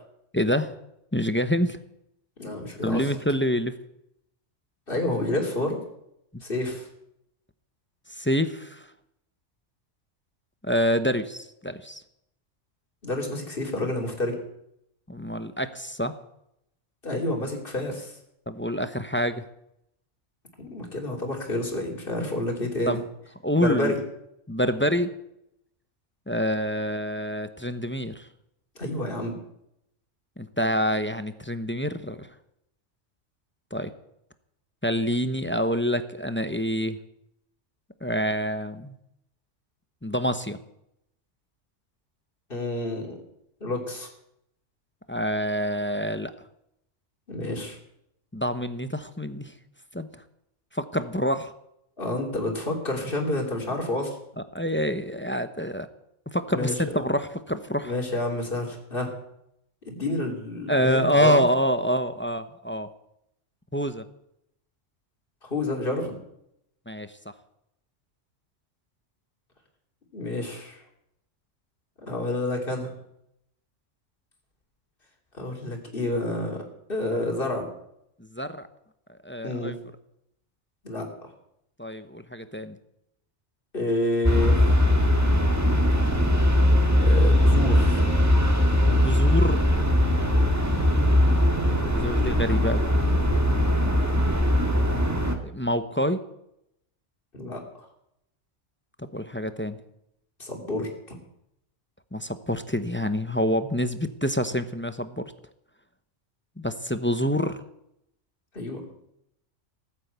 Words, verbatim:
ايه ده مش جاهل؟ لا مش طب ليه بيعرف. بتقول لي بيلف؟ ايوه هو بيلف برضه. سيف. سيف. آه داريوس داريوس. داريوس ماسك سيف يا راجل يا مفتري. امال الاكس صح؟ ايوه ماسك فاس. طب قول اخر حاجة. كده يعتبر خلص، ايه مش عارف اقول لك ايه تاني. طب قول. بربري. بربري. آه ترندمير. ايوه يا عم. انت يعني ترندمير. طيب خليني اقول لك انا ايه. آه دماسيا. مم. لوكس. آه لا. ماشي. ضاع مني ضاع مني استنى. فكر بالراحة. اه انت بتفكر في شاب انت مش عارفه اصلا. آه، أي أي أي- فكر بس ماشي. انت بالراحة فكر بالراحة. ماشي يا عم سهل، ها اديني اه الهنت اه طيب. اه اه اه اه هوزة. خوذة جرب. ماشي صح. ماشي. اقول لك انا. اقول لك ايه بقى؟ آه زرع. الزرع. آه مم. ايفر. لا. طيب قول حاجة تاني. إيه. آه بذور. بذور. بذور دي غريبة أوي. موقعي. لا. طب قول حاجة تاني. سبورت. ما سبورت دي يعني هو بنسبة تسعة وتسعين في المية سبورت. بس بذور. ايوه.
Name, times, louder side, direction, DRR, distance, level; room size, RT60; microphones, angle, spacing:
voice 1, 0.3-0.7 1.1-1.8 2.8-3.7 6.3-6.4 8.2-8.9 10.6-12.0 15.1-16.1 18.5-19.4 22.9-23.0 23.4-23.9 24.5-25.1 26.3-28.3 30.4-32.3 33.7-33.9 34.8-37.0 38.0-38.9 40.0-40.6 45.1-46.3 48.3-49.5 49.9-50.1 50.7-51.5 54.5-55.9 56.3-57.9 60.7-62.9 63.7-64.0 66.9-67.1 78.3-78.7 79.2-79.7 81.8-82.8 88.7-89.6 91.8-92.8 95.4-96.2 99.0-99.8 102.1-105.3 106.6-107.6, equal, 10° left, 10 dB, 0.8 m, -26 dB
voice 2, 2.4-3.1 4.9-5.8 6.4-6.9 13.0-14.4 17.0-18.2 20.6-23.0 23.5-24.0 28.8-29.4 42.5-43.2 43.6-44.1 47.3-47.8 52.0-54.2 56.5-57.0 57.8-59.1 59.8-61.5 65.4-66.2 70.1-70.8 72.0-72.9 75.3-76.6 76.9-77.7 79.4-79.7 80.8-81.0 83.7-84.6 87.1-88.1 97.3-97.6 100.4-100.9 108.5-108.8, left 1 dB, 45° left, 1 dB, 3.4 m, -29 dB
sound 1, 84.2-95.3, left 1 dB, 15° right, 1.8 m, -20 dB
17.5 x 9.6 x 8.2 m, 0.79 s
omnidirectional pair, 1.3 m